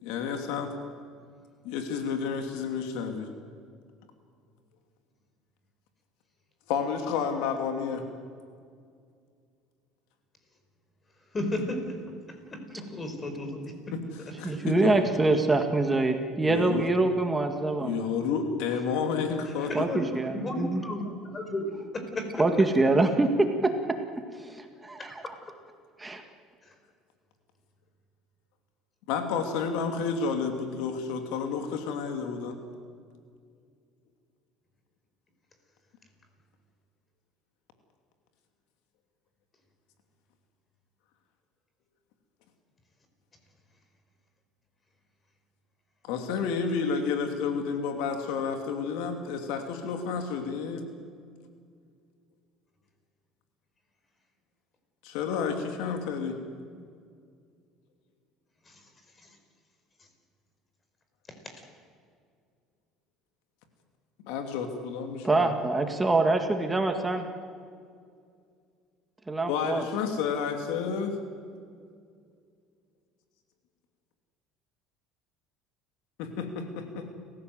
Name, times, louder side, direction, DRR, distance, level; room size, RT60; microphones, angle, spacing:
voice 1, 0.0-0.7 1.6-3.3 6.7-8.0 13.9-15.1 16.4-16.8 17.8-19.9 29.1-32.5 46.0-50.8 55.0-56.4 64.2-65.5 69.5-71.2 76.2-77.2, left 6 dB, 80° left, 5 dB, 2.7 m, -30 dB
voice 2, 11.3-11.9 12.7-13.7 19.6-20.0 20.3-21.7 22.1-22.3 59.2-59.3, left 1 dB, 25° left, 6 dB, 5.2 m, -33 dB
voice 3, 14.4-17.9 19.7-20.8 22.4-24.0 24.4-25.2 26.0-26.2 65.2-67.3 69.3-69.8, right 2 dB, 15° right, 5 dB, 1.9 m, -25 dB
29.0 x 15.5 x 7.9 m, 2.2 s
supercardioid pair, 110°, 0 cm